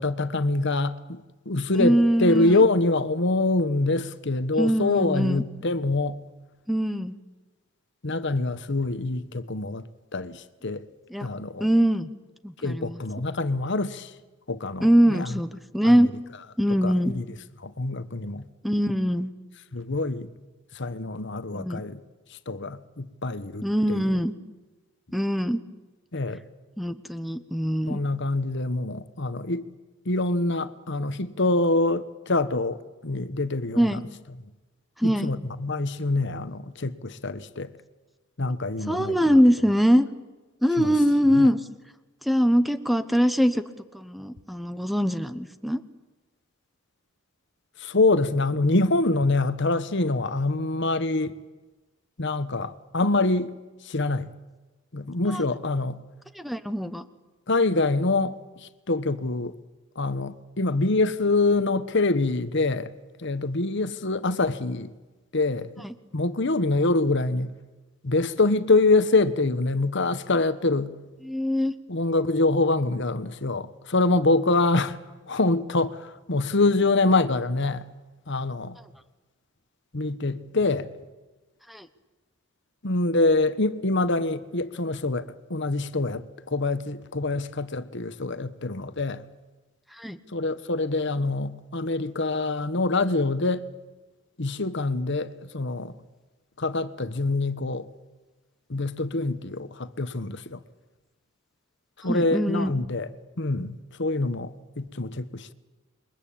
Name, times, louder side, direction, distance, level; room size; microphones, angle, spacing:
voice 1, 0.0-6.2 8.0-9.8 10.1-10.8 11.2-11.7 12.6-14.1 14.5-15.3 15.8-16.1 16.8-17.2 17.6-18.5 19.7-20.3 20.7-22.0 22.5-24.0 26.1-26.4 27.9-29.7 30.0-34.0 35.0-37.7 38.4-39.2 40.8-40.9 41.3-41.5 47.8-51.4 52.2-53.5 53.8-54.3 54.9-56.0 57.5-59.5 60.0-62.9 63.2-64.9 65.3-65.9 66.1-67.5 68.0-70.9 71.9-75.0 75.3-77.8 78.3-78.8 79.9-80.9 82.8-89.2 90.3-93.6 94.4-95.9 96.6-97.9 98.7-100.6 102.0-103.1 103.4-105.5, left 2 dB, 60° left, 1.3 m, -25 dB
voice 2, 1.8-2.7 4.6-5.4 6.7-7.1 11.1-11.3 11.6-12.1 12.4-13.0 14.8-16.1 16.6-17.1 18.6-19.3 21.5-21.8 23.6-24.3 25.1-25.6 26.8-28.0 33.8-34.0 35.0-35.3 38.9-40.1 40.6-41.6 42.2-43.6 43.9-45.8 55.3-55.4 56.3-57.0 65.8-65.9 71.2-71.7 81.7-81.9 90.0-90.2 102.0-102.7, equal, ahead, 1.1 m, -22 dB
28.0 x 23.0 x 8.7 m
head